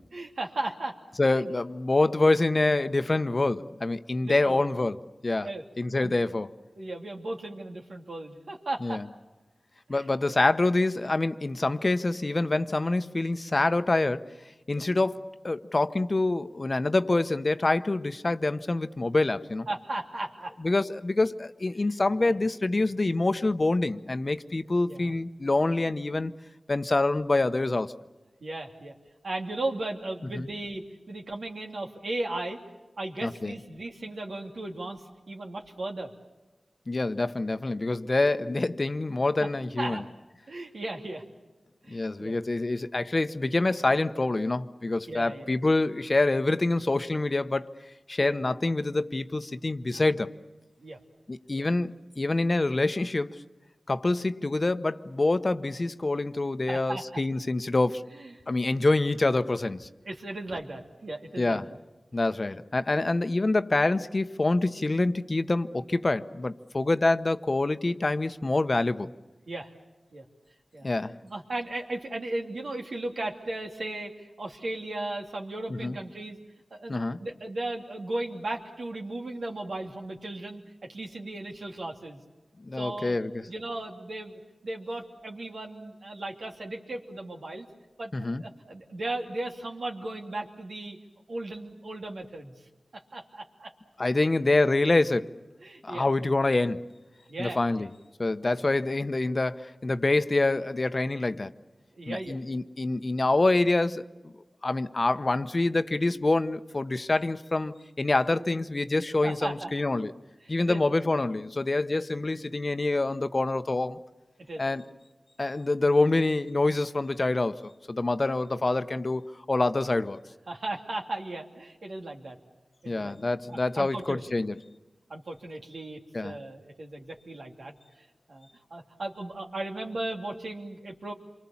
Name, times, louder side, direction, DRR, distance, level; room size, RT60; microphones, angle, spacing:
voice 1, 0.1-1.0 1.3-1.4 4.2-4.7 5.4-5.6 5.9-6.1 6.8-9.0 9.9-10.0 14.7-14.9 19.7-20.5 21.8-21.9 22.2-22.3 24.9-25.1 28.4-28.9 29.2-32.6 33.0-36.1 39.4-39.5 39.8-40.0 40.5-41.2 41.8-42.4 45.1-45.5 48.2-48.4 50.8-51.0 51.6-51.7 56.7-57.0 58.1-58.3 60.0-61.6 69.5-69.7 70.1-70.2 70.7-70.9 71.2-76.4 76.7-80.6 80.9-82.2 82.8-83.2 83.4-87.7 88.0-88.1 88.4-91.0 91.3-92.5 92.9-93.7 95.6-96.1 97.3-97.9 98.5-98.7 102.0-102.4 108.4-108.5 109.2-109.7 110.6-110.8 114.5-114.6 120.5-122.4 122.8-124.2 125.1-127.7 128.3-131.1, right 2 dB, 80° right, 1 dB, 2.9 m, -36 dB
voice 2, 1.2-5.0 5.2-5.5 5.8-6.5 8.8-9.0 9.9-14.3 14.7-19.7 20.6-26.3 26.7-27.9 30.4-30.5 33.2-33.5 36.9-40.0 41.9-47.7 48.1-50.3 51.3-53.4 53.9-58.0 58.5-59.9 61.4-61.7 62.1-69.1 70.8-71.2 75.7-76.0 76.9-77.2 82.6-83.4 88.1-88.4 94.0-95.3 95.8-96.8 97.4-97.9 98.2-101.5 102.1-104.3 104.6-110.1 110.5-114.0 114.6-114.8 115.4-119.2 119.5-120.2 122.9-124.5 126.1-126.3, left 2 dB, 50° left, 11 dB, 1.0 m, -26 dB
27.5 x 24.0 x 7.3 m, 1.2 s
cardioid pair, 40°, 0 cm